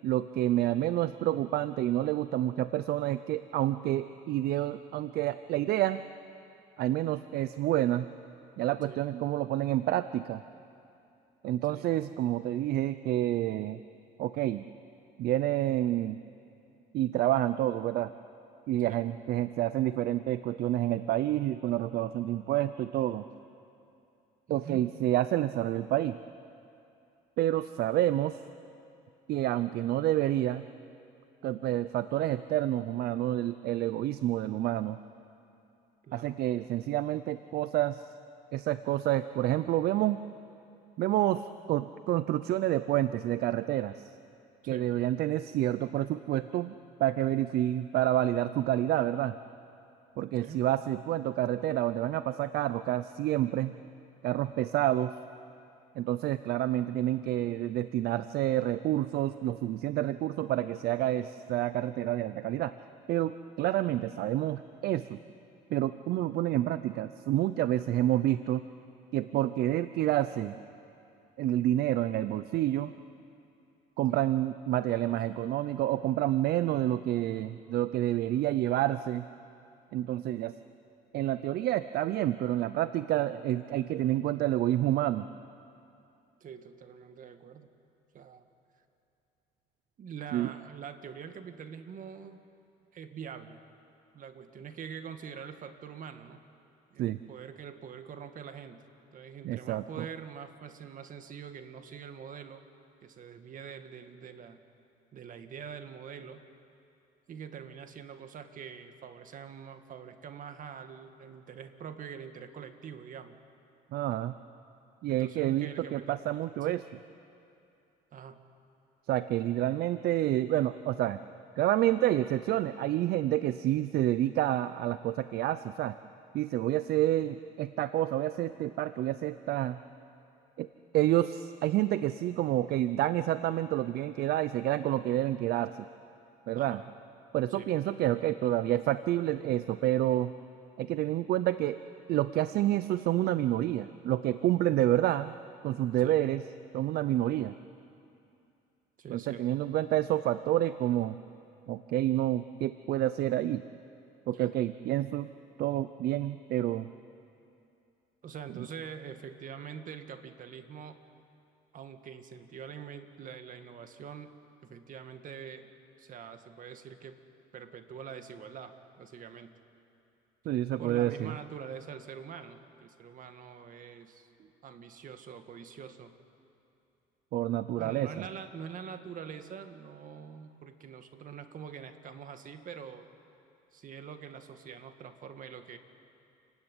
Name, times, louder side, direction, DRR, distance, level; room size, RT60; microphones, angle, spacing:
voice 1, 0.0-6.0 6.8-8.1 8.6-10.4 11.4-13.8 14.2-14.6 15.2-16.2 16.9-18.1 18.7-23.2 24.5-26.2 27.4-28.4 29.3-30.7 31.4-35.0 36.1-38.0 38.5-40.2 41.0-44.0 44.7-49.4 50.2-53.7 54.2-55.2 56.0-62.7 63.1-65.2 65.7-68.6 69.1-70.5 71.4-72.9 74.0-79.3 79.9-80.5 81.1-85.3 90.3-90.5 97.0-97.2 99.4-100.1 113.9-114.3 115.0-116.8 119.1-121.2 121.6-126.0 126.3-129.8 130.6-130.7 130.9-135.8 136.5-136.8 137.3-140.3 140.8-141.8 142.1-145.3 145.6-146.4 146.7-147.6 149.1-151.2 151.7-153.6 154.3-155.3 155.6-156.9 158.6-158.7 170.5-171.3 177.3-178.3, right 13 dB, 70° right, 13 dB, 0.6 m, -28 dB
voice 2, 24.5-24.9 36.0-36.4 44.6-44.9 50.3-50.6 74.1-74.2 86.4-87.7 88.1-88.5 90.0-92.4 92.9-93.6 94.1-96.4 96.9-98.8 99.1-102.6 103.0-104.6 105.1-106.4 107.3-113.4 115.1-116.2 116.6-116.8 118.1-118.4 136.5-136.9 137.5-137.7 146.0-146.2 149.0-149.6 158.2-161.0 161.7-164.3 164.6-165.7 166.0-167.2 167.5-169.5 170.8-176.1 177.8-183.1 183.7-185.8, right 7 dB, 50° right, 8 dB, 1.8 m, -45 dB
28.5 x 16.5 x 9.9 m, 2.7 s
cardioid pair, 110°, 17 cm